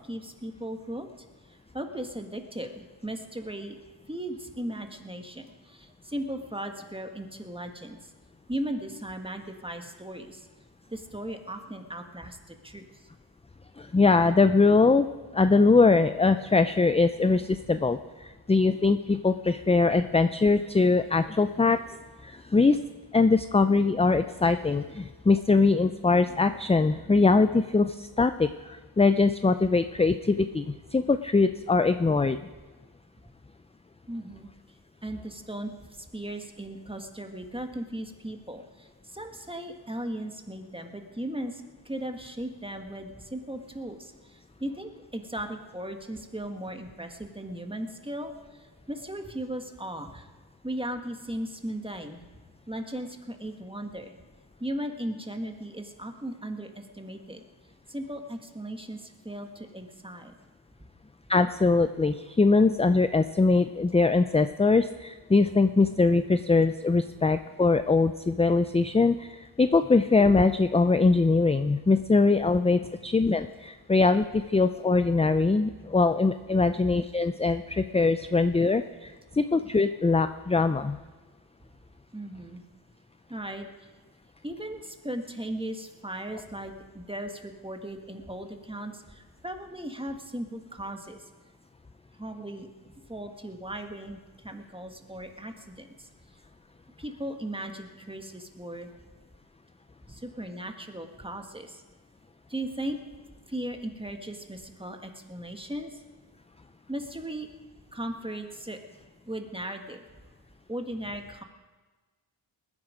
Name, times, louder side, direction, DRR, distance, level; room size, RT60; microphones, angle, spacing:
voice 1, 0.0-3.8 4.1-8.1 8.5-10.5 10.9-13.1 34.1-34.5 35.0-50.3 50.6-52.2 52.7-54.1 54.6-57.4 57.9-60.3 82.1-82.6 83.3-83.9 84.4-91.3 92.2-96.1 97.0-98.9 100.1-101.8 102.5-103.0 103.5-106.0 106.9-107.5 107.9-108.8 109.3-110.0 110.7-111.4, right 1 dB, 10° right, 5 dB, 1.7 m, -37 dB
voice 2, 13.8-15.1 15.3-22.0 22.2-22.8 23.1-32.4 61.3-81.0, left 3 dB, 15° left, 10 dB, 0.4 m, -22 dB
20.5 x 9.8 x 5.1 m, 1.3 s
cardioid pair, 55°, 50 cm